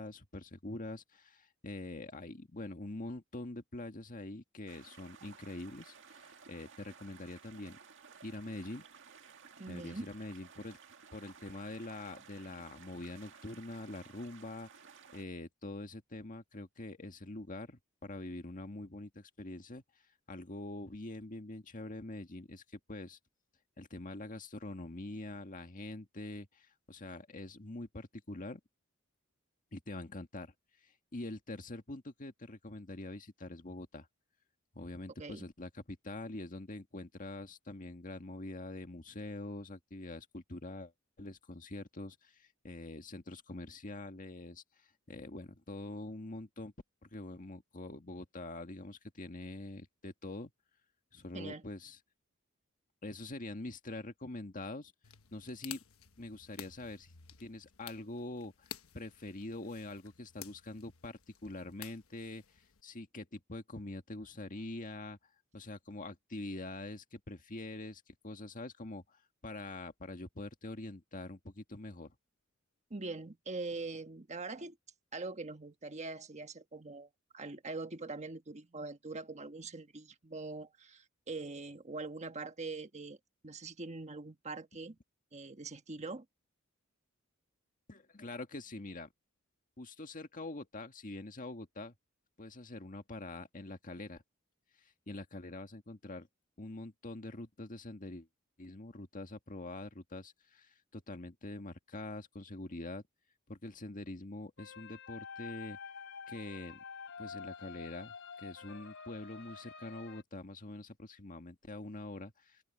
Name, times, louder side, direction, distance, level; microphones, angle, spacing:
voice 1, 0.0-7.8 8.2-8.9 9.7-10.8 11.1-14.7 15.1-19.8 20.3-23.2 23.8-28.6 29.7-30.5 30.8-34.1 34.8-40.9 41.2-44.6 45.1-46.7 47.0-50.5 51.1-52.0 53.0-54.9 55.3-55.8 56.2-57.1 57.4-58.5 58.9-62.4 62.8-65.2 65.5-69.2 69.4-72.1 87.9-89.1 89.8-91.9 92.4-94.2 94.8-96.3 96.6-98.3 98.6-103.0 103.5-105.8 106.3-106.8 107.2-112.6, left 2 dB, 40° left, 1.8 m, -45 dB
sound 1, 4.7-15.2, right 6 dB, 65° right, 2.0 m, -56 dB
voice 2, 9.6-10.1 35.2-35.4 51.3-51.6 72.9-74.8 75.1-77.1 77.3-83.2 83.4-85.0 85.3-86.2, right 3 dB, 35° right, 1.3 m, -43 dB
sound 2, 55.0-62.8, left 10 dB, 90° left, 1.2 m, -52 dB
sound 3, 104.6-110.2, left 6 dB, 65° left, 3.3 m, -48 dB
head